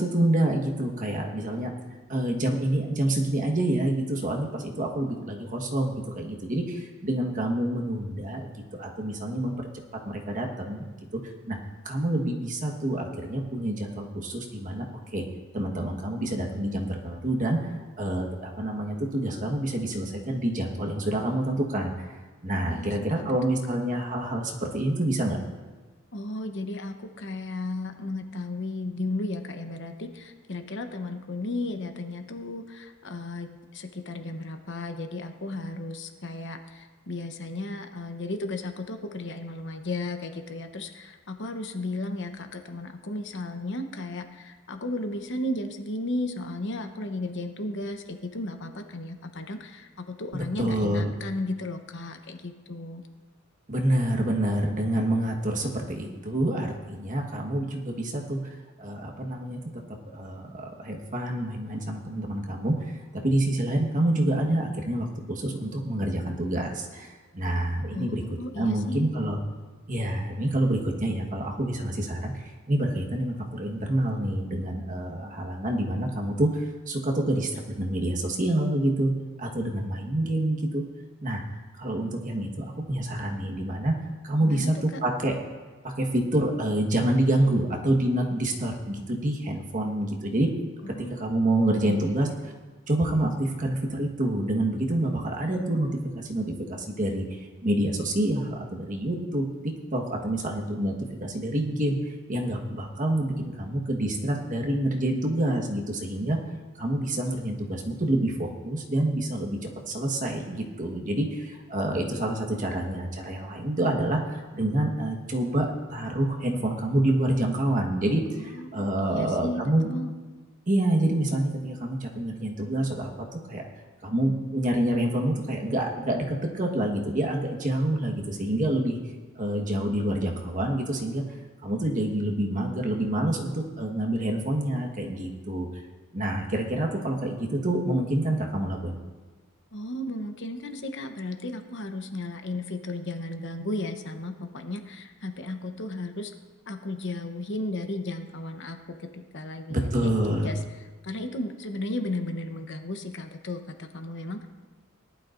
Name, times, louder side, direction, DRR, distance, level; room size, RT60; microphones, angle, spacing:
voice 1, 0.0-1.7 2.1-9.5 10.0-11.2 11.5-11.6 11.8-14.8 15.1-15.2 15.5-17.6 18.0-22.1 22.4-25.4 50.3-51.1 53.7-58.4 58.8-59.6 60.1-62.7 63.2-68.2 68.6-69.4 69.9-79.1 79.4-80.8 81.2-81.4 81.8-83.9 84.2-85.4 86.0-90.5 90.9-92.5 92.9-95.9 96.1-99.4 99.9-100.9 101.2-102.0 102.3-106.4 106.8-109.6 109.9-119.9 120.7-123.6 124.0-129.0 129.3-131.2 131.6-135.7 136.1-139.0 149.7-150.5, right 1 dB, 40° right, 1 dB, 1.4 m, -27 dB
voice 2, 23.1-23.8 26.1-53.0 67.9-69.1 84.4-85.0 90.8-91.3 91.7-92.2 118.3-120.1 139.7-146.3 146.7-150.6 151.0-154.5, left 2 dB, 60° left, 6 dB, 0.9 m, -34 dB
18.5 x 11.5 x 2.6 m, 1.4 s
head